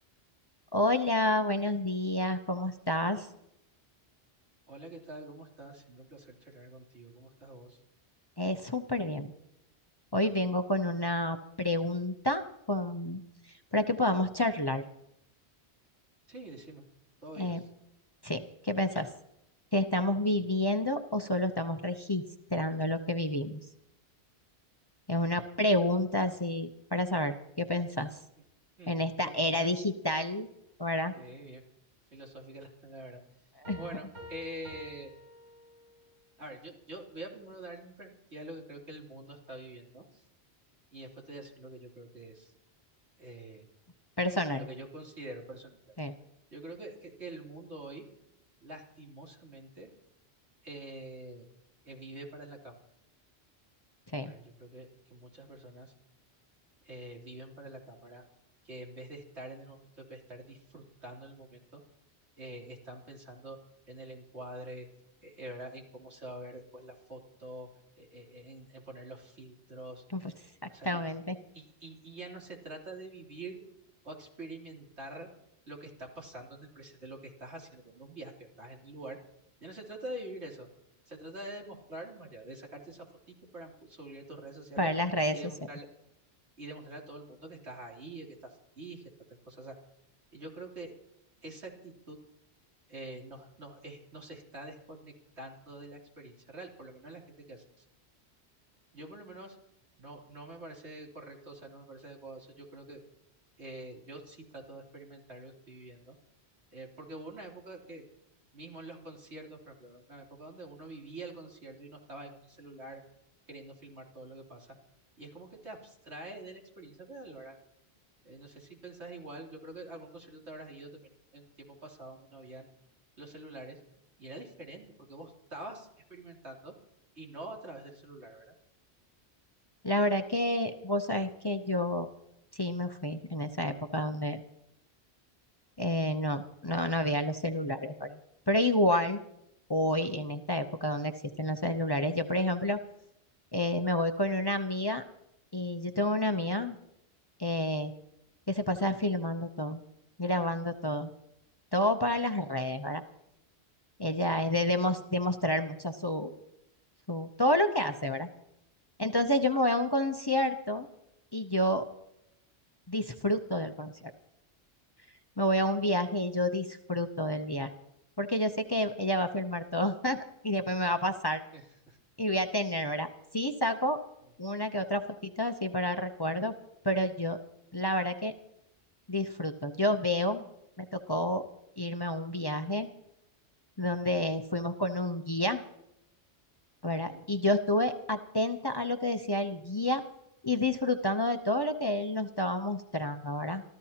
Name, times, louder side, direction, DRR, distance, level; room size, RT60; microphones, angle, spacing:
voice 1, 0.7-3.3 8.4-9.3 10.1-13.2 13.5-14.9 17.4-17.6 18.2-19.1 19.7-22.2 22.5-23.6 25.1-28.2 28.9-30.5 30.8-31.1 33.7-33.8 44.2-44.7 46.0-46.1 54.1-54.4 70.1-70.2 70.6-71.4 84.8-85.4 129.8-132.1 132.5-134.4 135.8-138.2 138.5-139.2 139.7-142.8 143.5-145.0 145.5-146.8 147.4-147.9 148.5-149.8 150.2-151.1 151.7-153.0 154.0-156.3 157.1-158.3 159.0-160.9 161.3-161.8 162.9-163.9 165.4-167.7 168.2-170.2 170.4-171.4 172.2-173.1 173.3-174.0 174.4-176.5 176.8-177.4 177.7-178.3 179.1-180.4 180.8-181.4 181.8-182.9 183.8-185.6 186.8-190.0 190.4-193.6, left 1 dB, 25° left, 7 dB, 0.7 m, -29 dB
voice 2, 4.7-7.8 16.3-16.8 17.2-17.7 28.8-29.7 31.1-31.6 32.1-33.5 33.8-35.1 36.4-40.3 40.9-42.5 43.2-43.7 44.6-46.0 46.5-48.1 48.6-49.9 50.6-51.5 51.8-52.8 54.2-55.9 56.8-58.3 58.6-61.8 62.4-63.6 63.9-64.9 65.2-67.7 68.0-70.0 70.7-71.0 71.5-73.6 74.0-75.3 75.7-79.2 79.6-80.7 81.1-84.9 85.3-85.9 86.6-89.8 90.3-90.9 91.4-92.2 92.9-97.9 98.9-99.6 100.0-103.0 103.6-106.2 106.7-108.1 108.5-113.0 113.5-114.8 115.2-117.6 118.2-122.7 123.2-123.8 124.2-126.7 127.1-128.5 171.5-172.0 187.0-187.3, right 1 dB, 90° right, -1 dB, 3.5 m, -46 dB
Piano, 33.6-36.1, equal, 70° right, 7.4 m, -49 dB
27.0 x 14.0 x 2.9 m, 0.81 s
omnidirectional pair, 1.1 m